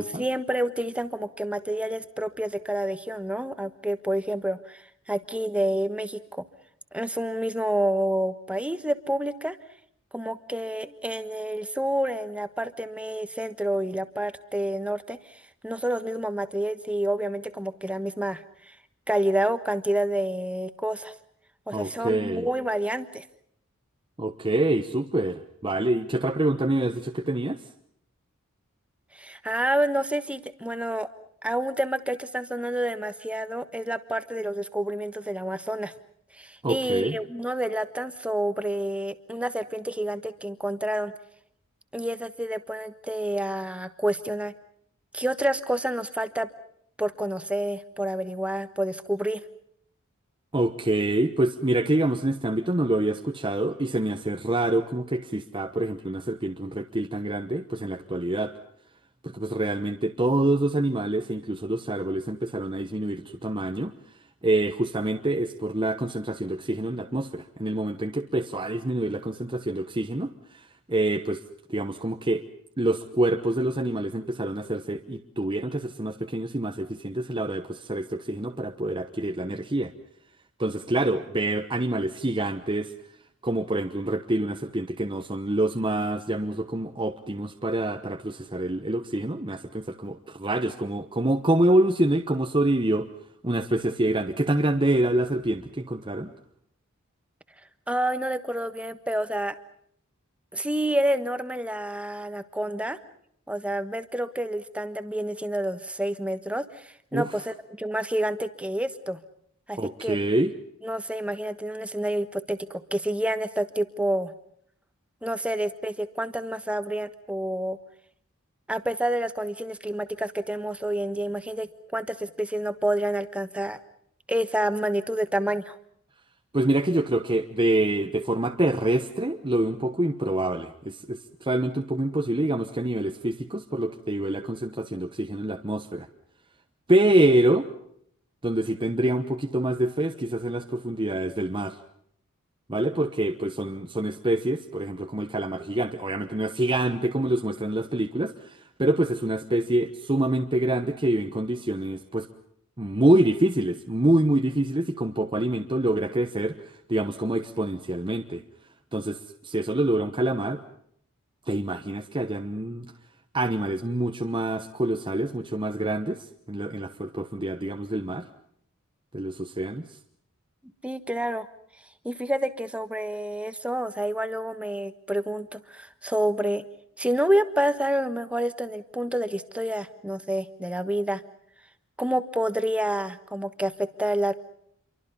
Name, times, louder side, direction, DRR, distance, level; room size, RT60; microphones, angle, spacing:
voice 1, 0.0-6.4 6.9-9.6 10.1-18.4 19.1-21.1 21.7-23.3 29.1-31.1 31.4-35.9 36.4-41.1 41.9-44.5 45.1-46.5 47.0-49.4 97.9-99.5 100.5-103.0 103.5-107.4 107.8-109.2 109.7-110.2 110.8-114.3 115.2-117.8 118.7-123.8 124.3-125.8 170.8-171.5 172.0-176.6 177.0-181.2 182.0-184.4, right 1 dB, 5° right, 10 dB, 1.3 m, -28 dB
voice 2, 21.7-22.5 24.2-27.6 36.6-37.2 50.5-58.5 59.2-63.9 64.4-71.4 71.7-72.4 72.8-79.9 80.6-82.9 83.4-93.1 93.4-96.3 107.1-107.3 109.8-110.5 126.5-136.1 136.9-137.7 138.4-141.8 142.7-152.3 152.8-158.4 158.9-160.6 161.5-162.9 163.3-168.3 169.1-169.8, right 1 dB, 20° right, 5 dB, 1.1 m, -26 dB
28.0 x 24.0 x 5.5 m, 0.67 s
head